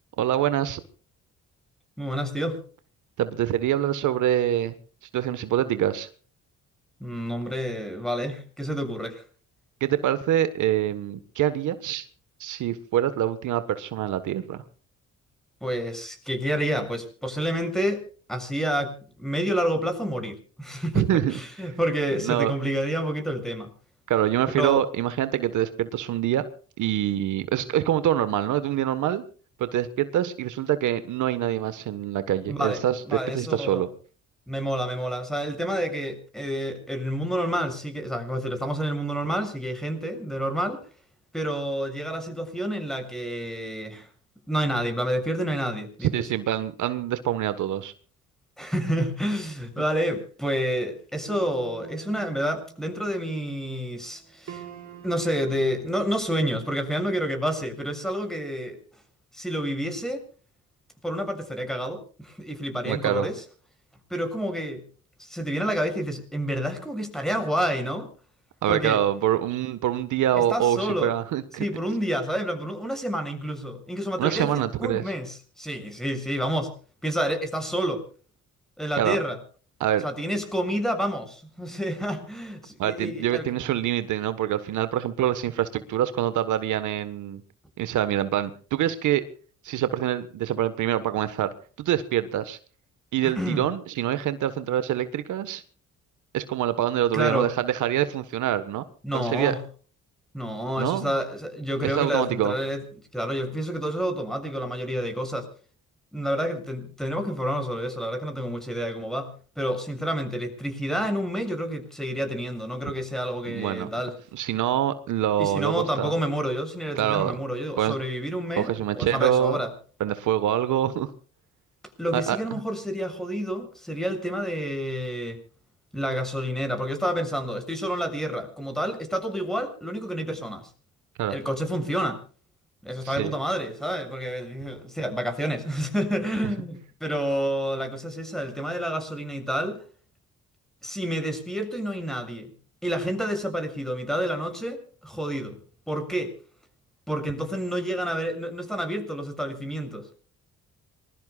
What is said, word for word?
Hola, buenas. Muy buenas, tío. ¿Te apetecería hablar sobre situaciones hipotéticas? Mm, hombre, vale. ¿Qué se te ocurre? ¿Qué te parece? Em, ¿qué harías si fueras la última persona en la Tierra? Pues, ¿qué, qué haría? Pues posiblemente así a medio largo plazo morir. Porque se te No, complicaría un poquito el tema. claro, yo me refiero, Pero, imagínate que te despiertas un día y es, es como todo normal, ¿no? Es un día normal, pero te despiertas y resulta que no hay nadie más en la calle. vale, Estás, te vale, despiertas y estás solo. eso me mola, me mola. O sea, el tema de que eh, en el mundo normal sí que, o sea, como decir, estamos en el mundo normal, sí que hay gente de normal, pero llega la situación en la que no hay nadie. En plan, me despierto y no hay nadie, Sí, sí, dices. en plan, han despawneado a todos. Vale, pues eso es una, en verdad, dentro de mis, no sé, de, no, no sueños, porque al final no quiero que pase, pero es algo que si lo viviese, por una parte estaría cagado y fliparía Muy en caro. colores, pero es como que se te viene a la cabeza y dices, en verdad es como que estaría guay, ¿no? A ver, claro, Porque por un, por un día o, estás o si fuera solo, sí, por un día, ¿sabes? En plan, por un- una semana incluso, incluso me una atrevería a semana, decir ¿tú un crees? mes. Sí, sí, sí, vamos, piensa, eres- estás solo en la Claro. Tierra. A O sea, ver. tienes comida, vamos. O sea, y- Vale, ti- y- yo creo que y- tienes un límite, ¿no? Porque al final, por ejemplo, las infraestructuras, ¿cuándo tardarían en irse a la mierda? En plan, ¿tú crees que si se aparece, desaparece primero para comenzar, tú te despiertas y del tirón, si no hay gente en las centrales eléctricas, es como el apagón del otro día, ¿no? Deja- claro, dejaría de funcionar, ¿no? ¿Cuál sería? no, no, eso ¿No? está. O sea, yo Es creo que las automático. centrales. Claro, yo pienso que todo eso es automático, la mayoría de cosas. La verdad que te- tendremos que informarnos sobre eso, la verdad que no tengo mucha idea de cómo va. Pero sinceramente, electricidad en un mes yo creo que seguiría teniendo, no creo que sea algo que Bueno, tal. si no, Y si lo, luego no, tampoco me está. muero. Yo sin electricidad no me muero. Claro, Yo digo, pues sobrevivir un mes, coges un pues más de mechero, sobra. prende fuego o algo. Lo que Ah, sí que a lo ah, mejor sería jodido sería el tema de la gasolinera. Porque yo estaba pensando, estoy solo en la Tierra. Como tal, está todo igual, lo único que no hay personas. El claro, coche funciona. Eso está de puta sí. madre, ¿sabes? Porque, o sea, vacaciones. Pero la cosa es esa, el tema de la gasolina y tal. Si me despierto y no hay nadie, y la gente ha desaparecido a mitad de la noche, jodido. ¿Por qué? Porque entonces no llegan a ver, no, no están abiertos los establecimientos.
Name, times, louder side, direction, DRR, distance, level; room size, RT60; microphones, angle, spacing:
voice 1, 0.2-0.8 3.2-4.7 5.1-6.1 9.8-12.0 12.4-14.6 20.9-21.3 22.2-22.5 24.1-26.4 26.8-29.2 29.6-33.9 46.1-47.9 62.8-63.3 68.6-71.7 74.2-75.0 78.9-79.2 79.8-80.0 82.8-87.4 87.8-89.2 89.6-91.5 91.8-92.6 93.1-95.6 96.3-98.8 99.1-99.6 100.8-101.1 101.8-102.5 113.5-113.9 114.3-116.1 116.9-117.4 117.8-118.0 118.6-119.6 120.0-121.1 122.1-122.6 131.2-131.3 133.0-133.3, right 11 dB, 80° right, 12 dB, 1.5 m, -25 dB
voice 2, 2.0-2.6 7.0-9.2 15.6-18.0 18.3-23.7 24.5-24.8 32.5-33.9 34.5-40.8 41.3-44.1 44.5-46.3 48.6-54.7 55.0-58.8 59.3-60.2 61.0-63.4 64.1-64.8 65.2-68.1 68.7-69.0 70.3-71.1 71.5-76.7 77.0-78.0 78.8-79.4 80.0-83.4 93.2-93.7 97.1-97.5 99.0-99.6 100.3-102.8 103.1-105.5 106.1-114.2 115.4-119.7 122.0-125.4 125.9-130.7 131.3-132.2 132.8-139.8 140.8-142.5 142.8-145.6 145.9-146.3 147.1-150.1, equal, ahead, 5 dB, 7.0 m, -29 dB
sound 1, 51.2-57.4, right 9 dB, 60° right, 5.1 m, -47 dB
27.0 x 21.5 x 2.4 m, 0.42 s
cardioid pair, 90°, 30 cm